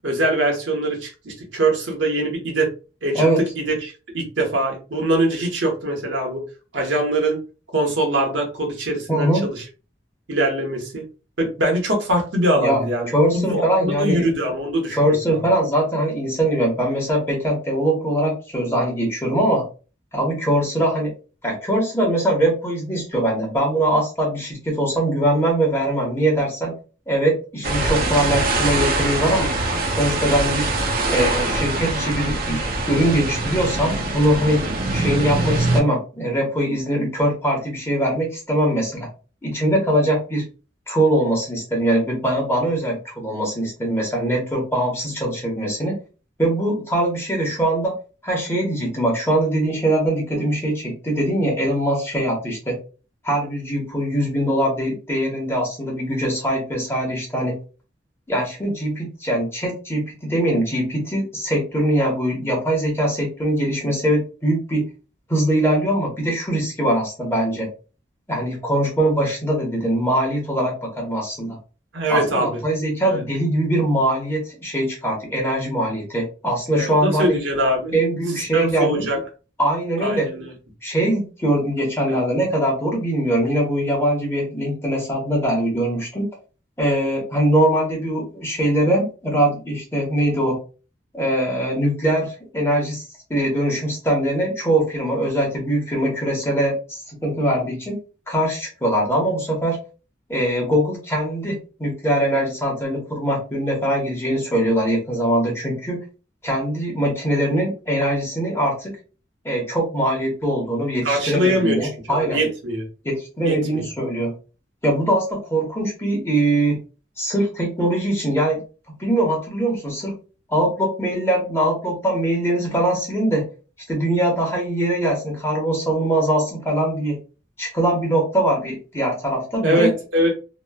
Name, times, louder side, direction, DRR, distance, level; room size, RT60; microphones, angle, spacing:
voice 1, 0.0-2.7 3.0-3.3 3.6-6.4 6.7-7.4 7.7-9.6 10.3-11.0 11.4-15.4 71.9-72.6 73.0-73.2 76.8-78.0 78.3-79.2 80.0-80.5 82.1-82.2 111.0-112.8 113.4-113.8 129.6-130.3, right 1 dB, 85° right, 1 dB, 0.9 m, -22 dB
voice 2, 9.1-9.4 12.6-12.8 13.1-14.3 14.9-19.6 20.1-21.1 21.4-26.7 27.1-29.5 29.9-30.7 31.1-32.6 32.9-34.6 34.9-39.1 39.4-40.4 40.9-46.0 46.4-47.9 48.2-52.8 53.2-57.6 58.3-64.9 65.3-67.7 68.3-71.6 72.1-77.4 77.9-79.0 79.6-80.3 80.8-86.3 86.8-90.6 91.1-93.0 93.3-98.0 98.3-99.8 100.3-106.0 106.4-108.9 109.4-112.4 113.0-114.3 114.8-116.8 117.2-118.6 119.0-120.1 120.5-123.4 123.9-127.2 127.6-129.9, right 1 dB, 15° left, -2 dB, 0.9 m, -22 dB
sound 1, 27.6-35.8, right 2 dB, 50° right, 0.5 m, -23 dB
2.9 x 2.0 x 2.2 m, 0.34 s
head